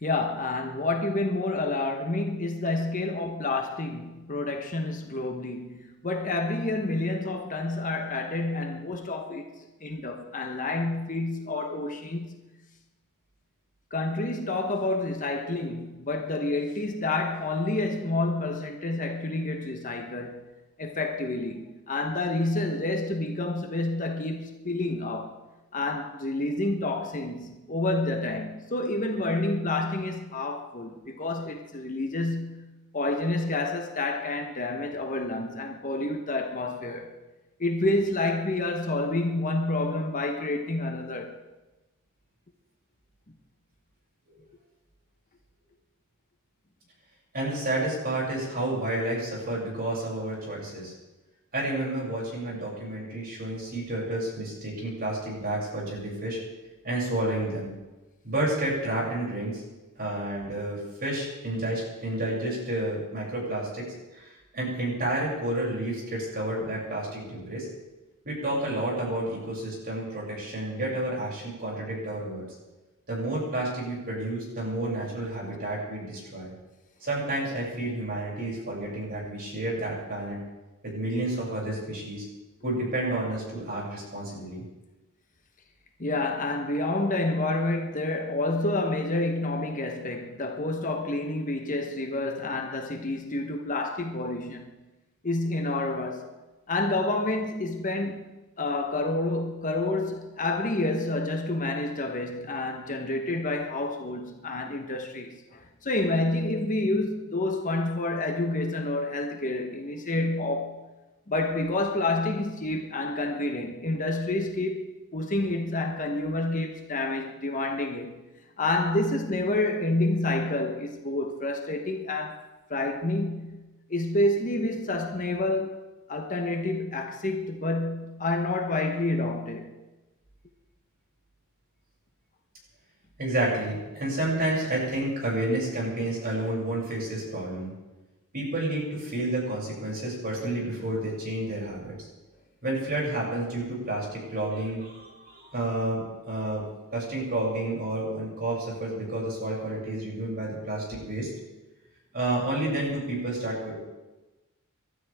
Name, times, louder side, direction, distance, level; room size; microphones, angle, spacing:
voice 1, 0.0-9.5 9.8-12.4 13.9-20.5 20.8-25.4 25.7-32.7 32.9-37.1 37.6-41.3 86.0-94.8 95.2-96.3 96.7-98.2 98.6-110.7 111.3-114.9 115.1-118.2 118.6-122.4 122.7-123.6 123.9-129.7, left 2 dB, 35° left, 1.2 m, -29 dB
voice 2, 47.3-50.9 51.5-56.4 56.8-57.7 58.2-59.6 60.0-63.9 64.1-67.7 68.2-72.5 73.1-76.5 77.0-80.4 80.8-82.2 82.6-84.6 133.2-137.7 138.3-142.0 142.6-146.6 146.9-151.3 152.1-153.7, right 1 dB, 45° right, 7.2 m, -30 dB
29.0 x 12.5 x 3.6 m
head